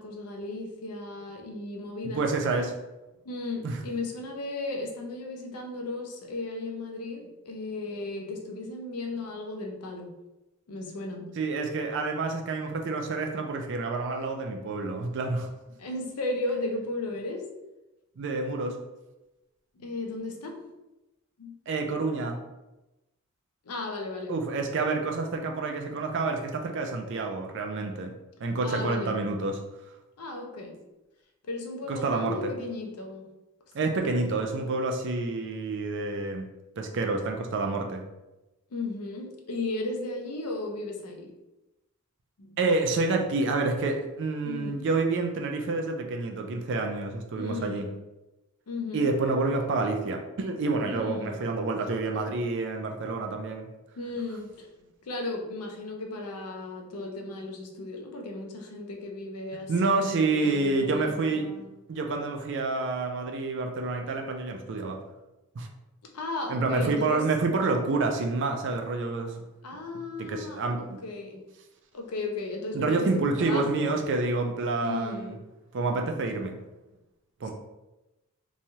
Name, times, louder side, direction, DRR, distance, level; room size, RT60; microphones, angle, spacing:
voice 1, 0.0-2.3 3.2-10.1 10.7-11.3 15.8-17.5 19.8-20.6 21.4-21.6 23.6-24.4 28.6-29.2 30.2-30.8 31.5-33.3 33.8-34.1 38.7-41.3 42.4-42.6 44.4-44.9 47.4-47.9 48.7-49.1 50.8-51.4 54.0-54.7 55.1-61.7 66.1-67.2 69.6-71.4 71.9-74.0 74.8-75.3 77.4-77.5, left 2 dB, 90° left, 2 dB, 0.6 m, -35 dB
voice 2, 2.0-2.7 3.6-3.8 11.4-15.5 18.2-18.8 21.7-22.4 24.3-28.1 28.4-29.6 31.9-32.5 33.7-36.5 36.8-38.0 42.6-47.9 48.9-53.7 59.7-61.5 61.9-65.0 65.6-65.7 66.5-69.4 69.9-71.0 72.7-75.4 75.7-76.6 77.4-77.5, right 3 dB, 55° right, 3 dB, 0.4 m, -28 dB
3.0 x 2.3 x 2.7 m, 1.0 s
head